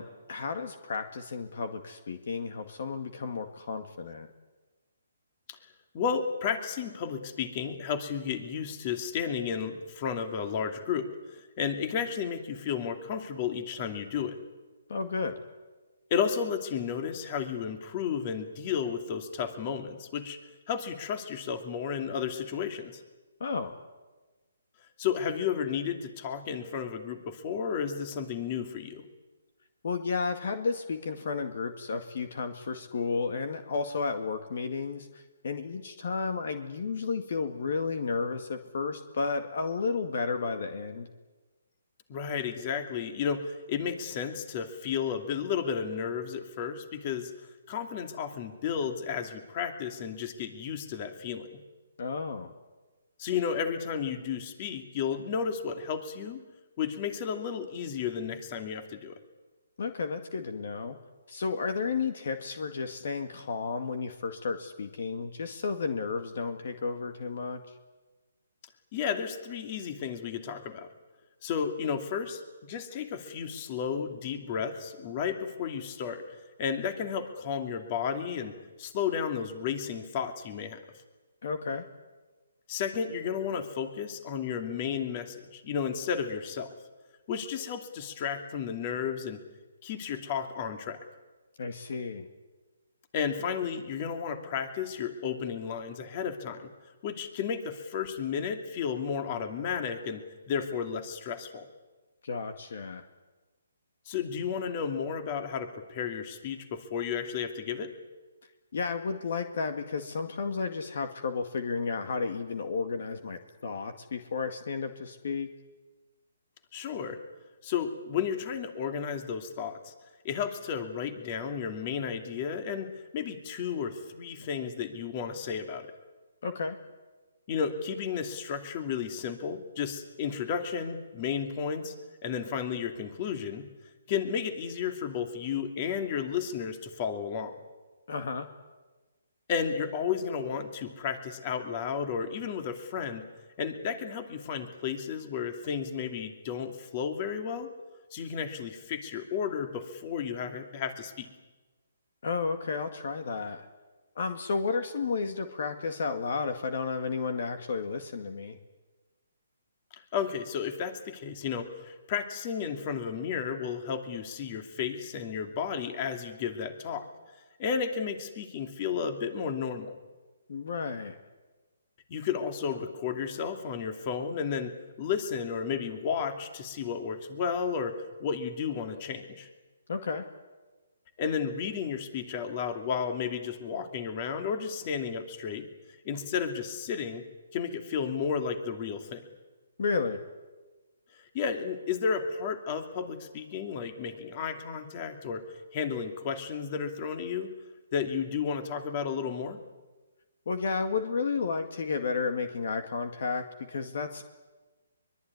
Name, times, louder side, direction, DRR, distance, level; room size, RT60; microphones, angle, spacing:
voice 1, 0.0-4.3 14.9-15.4 23.4-23.7 29.8-41.1 52.0-52.5 59.8-61.0 61.3-67.6 81.4-81.8 91.6-92.3 102.2-103.0 108.7-115.5 126.4-126.8 138.1-138.5 152.2-153.7 154.2-158.6 170.5-171.2 179.9-180.2 189.8-190.2 200.5-204.2, left 4 dB, 60° left, 7 dB, 2.1 m, -32 dB
voice 2, 5.9-14.4 16.1-20.4 20.7-23.0 25.0-29.1 42.1-47.3 47.7-51.6 53.2-56.4 56.8-59.2 68.9-70.9 71.4-76.2 76.6-78.5 78.8-80.8 82.7-86.7 87.3-89.4 89.8-91.0 93.1-96.7 97.0-101.7 104.1-107.9 116.7-117.2 117.6-119.9 120.2-125.9 127.5-131.9 132.2-133.7 134.1-137.5 139.5-143.2 143.6-147.7 148.1-151.3 159.9-167.1 167.6-170.0 172.1-174.7 175.0-179.5 181.2-185.7 186.0-187.2 187.5-189.3 191.2-195.4 195.7-197.5 197.9-199.6, left 7 dB, 30° left, 7 dB, 2.6 m, -33 dB
23.0 x 22.5 x 9.7 m, 1.2 s
hypercardioid pair, 160°, 0 cm